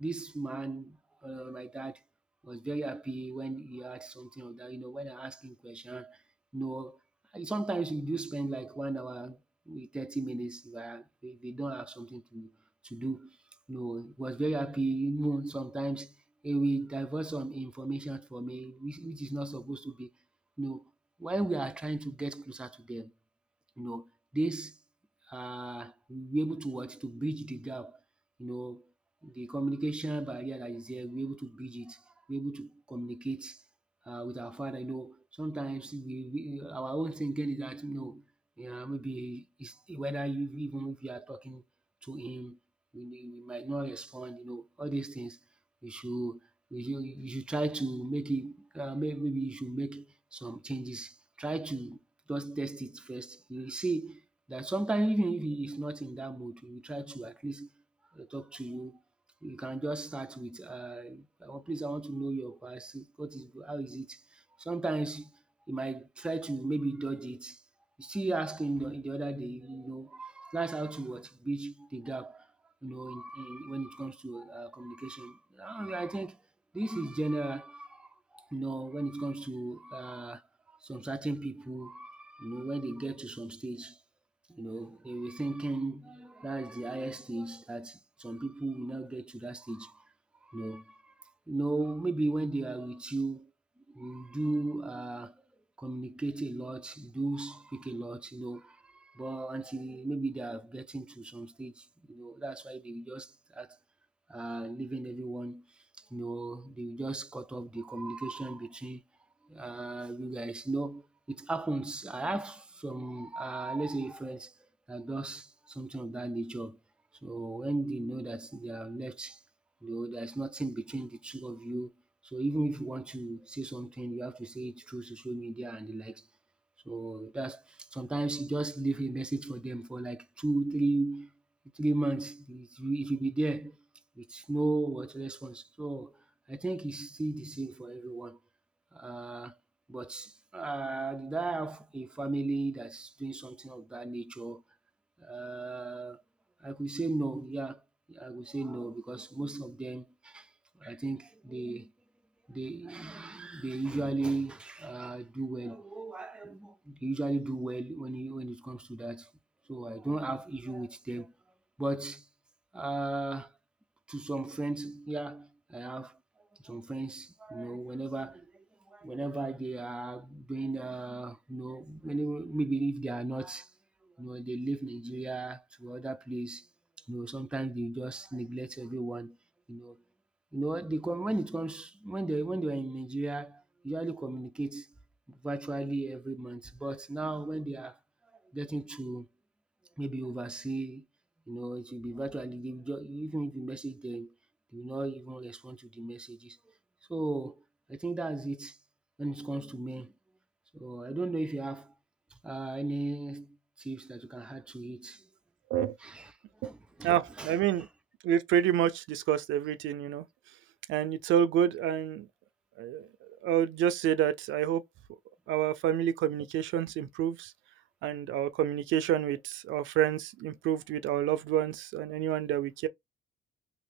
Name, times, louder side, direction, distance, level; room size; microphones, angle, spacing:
voice 1, 0.0-2.0 2.4-6.2 6.5-7.0 7.3-12.5 12.8-13.4 13.7-16.2 16.4-20.1 20.6-20.9 21.2-23.1 23.8-24.8 25.3-28.0 28.4-28.9 29.2-33.6 34.1-38.2 38.6-41.6 42.0-42.6 42.9-45.4 45.8-46.4 46.7-52.0 52.3-54.2 54.5-57.7 58.1-59.0 59.4-65.3 65.7-67.6 68.0-72.5 72.8-76.4 76.7-84.0 84.5-90.1 90.4-91.1 91.5-93.5 93.9-95.4 95.8-103.8 104.3-109.0 109.5-114.5 114.9-116.8 117.2-119.4 119.8-121.9 122.2-126.3 126.9-131.3 131.7-133.8 134.2-138.4 138.9-139.6 139.9-144.6 145.2-146.2 146.6-147.8 148.1-150.5 150.8-151.9 152.5-159.3 159.7-161.3 161.8-162.3 162.7-163.5 164.1-166.2 166.6-173.7 174.2-176.7 177.0-179.4 179.7-180.0 180.5-184.9 185.3-188.0 188.5-189.3 190.0-191.1 191.5-194.3 194.7-196.6 197.1-197.6 197.9-198.8 199.2-200.1 200.7-201.9 202.3-205.3 206.0-207.9, right 2 dB, 5° right, 0.3 m, -36 dB
voice 2, 207.0-207.9 208.2-210.2 210.9-212.3 212.8-213.1 213.4-214.8 215.5-217.5 218.0-222.9, right 10 dB, 80° right, 0.4 m, -28 dB
3.0 x 2.5 x 3.2 m
cardioid pair, 90°, 20 cm